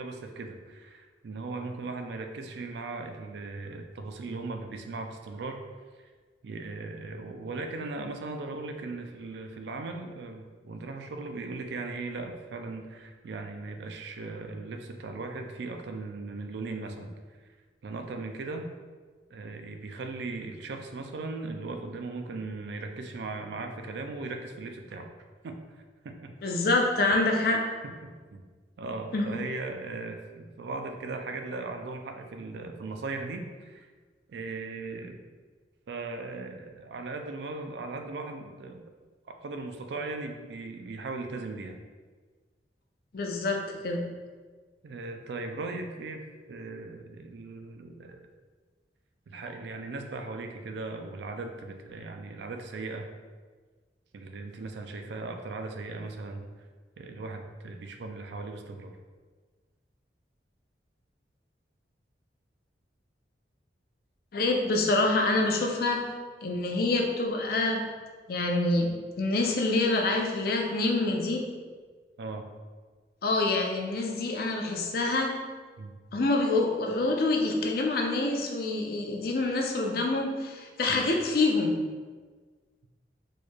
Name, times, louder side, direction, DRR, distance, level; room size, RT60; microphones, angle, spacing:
voice 1, 0.0-5.6 6.4-17.1 17.8-18.7 19.3-25.1 25.4-25.6 26.0-26.5 27.8-28.5 28.8-33.9 34.3-35.2 35.9-38.8 39.3-41.8 44.8-48.3 49.3-53.1 54.1-56.5 57.0-59.0 72.2-72.5 75.8-75.9 80.9-81.0, right 3 dB, 70° right, 5 dB, 0.4 m, -38 dB
voice 2, 26.4-27.7 29.1-29.4 43.1-44.0 64.3-66.1 66.4-67.9 68.3-71.5 73.2-75.3 76.1-81.8, left 2 dB, 55° left, 2 dB, 0.5 m, -26 dB
4.4 x 3.0 x 2.3 m, 1.5 s
head